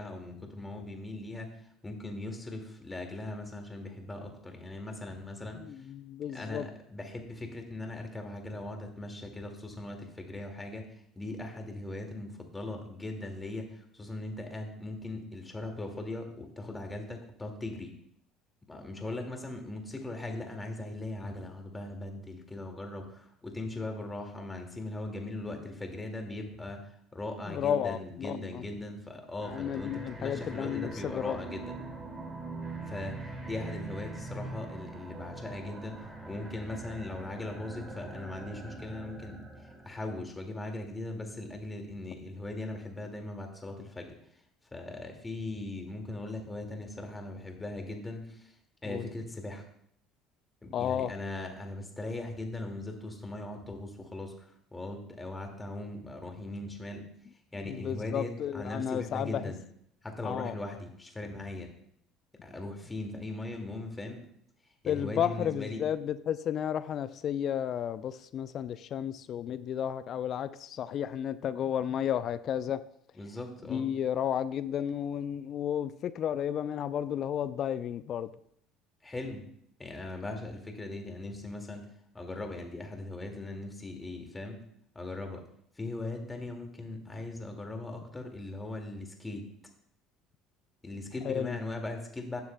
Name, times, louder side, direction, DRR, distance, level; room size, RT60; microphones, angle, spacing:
voice 1, 0.0-1.5 1.8-5.7 6.3-10.8 11.2-17.9 18.7-26.8 27.1-31.7 32.9-33.2 33.4-39.4 39.9-44.2 44.7-48.5 48.8-49.6 50.6-57.0 57.5-59.6 60.0-61.7 62.4-64.2 64.8-65.8 73.2-73.9 79.0-79.4 79.8-81.9 82.1-84.6 85.0-85.4 85.8-89.4 90.8-92.4, left 2 dB, 15° left, 3 dB, 2.1 m, -39 dB
voice 2, 5.5-6.7 27.5-28.6 29.4-31.4 48.8-49.0 50.7-51.1 57.5-59.5 60.2-60.5 64.9-72.8 73.6-78.3 91.2-91.6, left 9 dB, 50° left, 14 dB, 0.4 m, -32 dB
sound 1, 29.4-40.0, right 2 dB, 30° right, 2.2 m, -43 dB
16.5 x 6.9 x 2.2 m, 0.70 s
hypercardioid pair, 60°, 0 cm